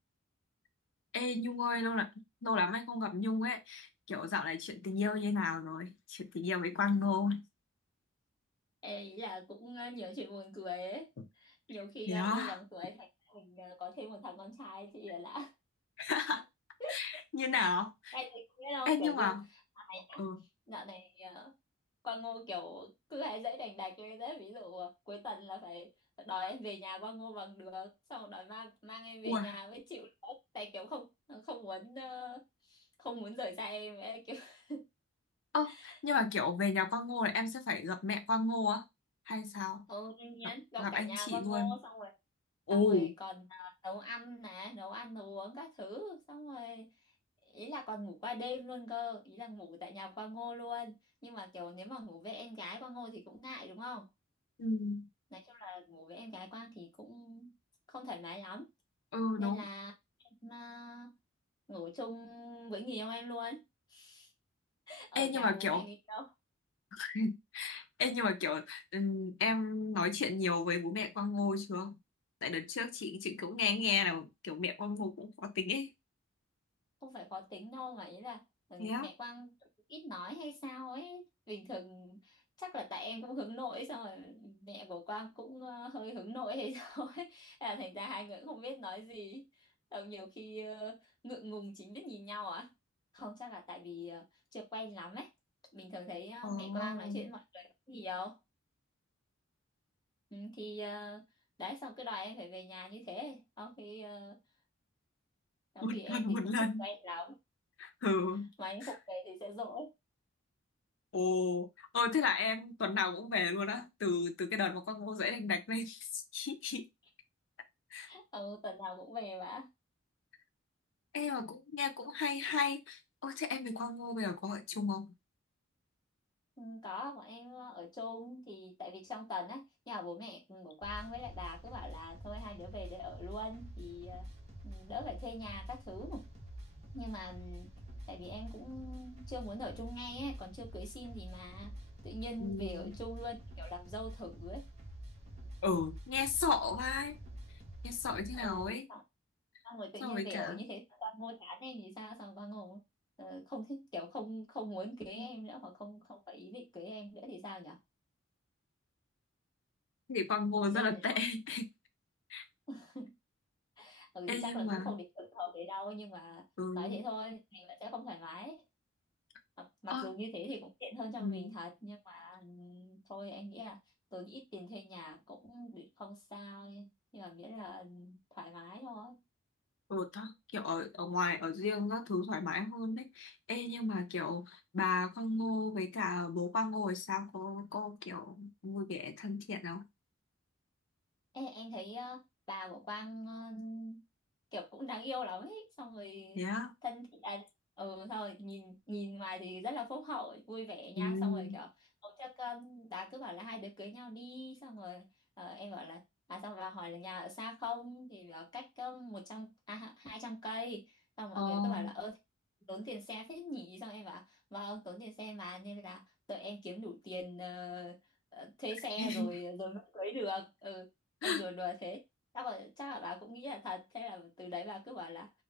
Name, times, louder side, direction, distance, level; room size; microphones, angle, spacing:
voice 1, 1.1-7.4 12.1-12.6 16.0-16.4 16.9-18.2 18.9-19.4 20.2-20.4 29.2-29.6 35.5-38.8 39.3-39.9 40.8-41.8 42.7-43.1 54.6-55.1 59.1-59.7 65.2-65.9 66.9-72.0 72.4-75.9 78.8-79.1 96.4-97.3 105.8-106.9 107.8-108.5 111.1-116.9 117.9-118.1 121.1-125.1 142.4-143.0 145.6-147.2 147.8-148.9 150.0-150.6 155.2-155.3 160.1-161.7 162.3-162.4 164.3-165.0 166.6-167.0 169.9-170.1 171.2-171.6 179.9-189.9 196.4-196.7 201.0-201.6 211.4-211.9 219.0-219.3 221.2-221.4, left 4 dB, 75° left, 0.5 m, -34 dB
voice 2, 8.8-15.5 16.8-17.2 17.5-17.7 18.1-19.3 19.8-20.2 20.7-21.5 22.0-25.9 26.2-34.9 35.7-36.0 39.9-42.1 42.7-46.9 47.5-54.1 55.3-57.5 57.9-58.7 59.4-59.9 60.4-61.1 61.7-63.6 63.9-64.3 64.9-66.2 77.0-78.4 78.7-79.5 79.9-92.7 93.1-94.3 94.5-95.3 95.7-98.4 100.3-101.2 101.6-104.4 105.7-107.4 108.6-109.9 118.1-119.7 126.6-134.3 134.6-136.3 136.9-137.7 138.1-141.8 142.0-144.6 148.3-149.0 149.6-152.8 153.2-157.8 160.7-161.0 162.7-163.1 163.8-166.4 166.7-168.6 169.6-173.8 174.1-179.2 191.3-192.2 192.5-194.0 194.5-196.4 196.8-197.4 197.8-201.7 202.0-205.1 205.4-206.0 206.3-212.1 212.7-216.0 216.3-218.0 218.3-220.9 221.2-222.0 222.3-225.3, left 2 dB, 20° left, 0.7 m, -44 dB
sound 1, 130.8-148.7, right 1 dB, 35° right, 0.6 m, -48 dB
2.4 x 2.0 x 3.3 m
head